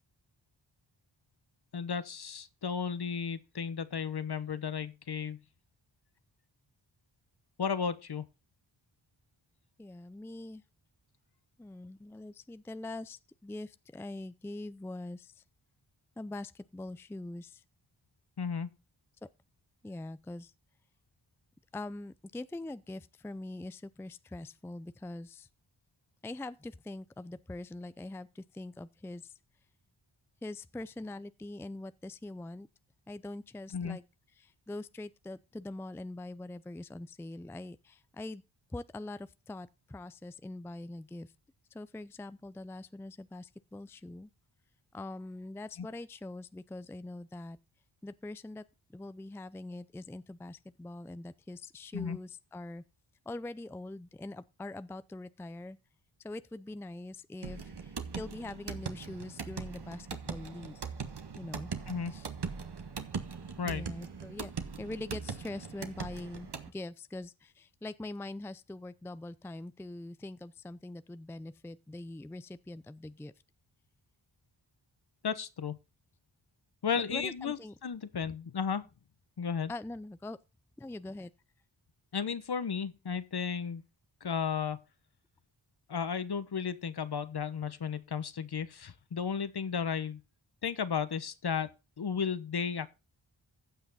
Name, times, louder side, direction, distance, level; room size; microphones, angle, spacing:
voice 1, 1.7-5.4 7.6-8.3 18.4-18.7 33.7-34.0 45.8-45.9 51.9-52.2 61.9-62.1 63.6-63.9 75.2-75.8 76.8-78.8 79.4-79.7 82.1-83.8 84.2-84.8 85.9-90.2 90.6-91.7 92.0-92.9, left 6 dB, 50° left, 1.0 m, -34 dB
voice 2, 9.8-10.6 11.6-15.4 16.2-17.6 19.8-20.5 21.7-25.5 26.2-29.3 30.4-32.7 33.1-34.0 34.4-38.4 38.7-41.3 41.7-44.3 44.9-47.6 48.0-48.6 48.9-52.8 53.3-55.8 56.2-60.8 61.4-61.7 62.1-62.3 63.6-64.5 64.8-73.3 77.0-77.7 79.7-80.4 80.8-81.3, left 2 dB, 5° left, 0.4 m, -43 dB
sound 1, 57.4-66.7, right 5 dB, 55° right, 1.4 m, -40 dB
15.5 x 5.8 x 4.1 m
cardioid pair, 50°, 48 cm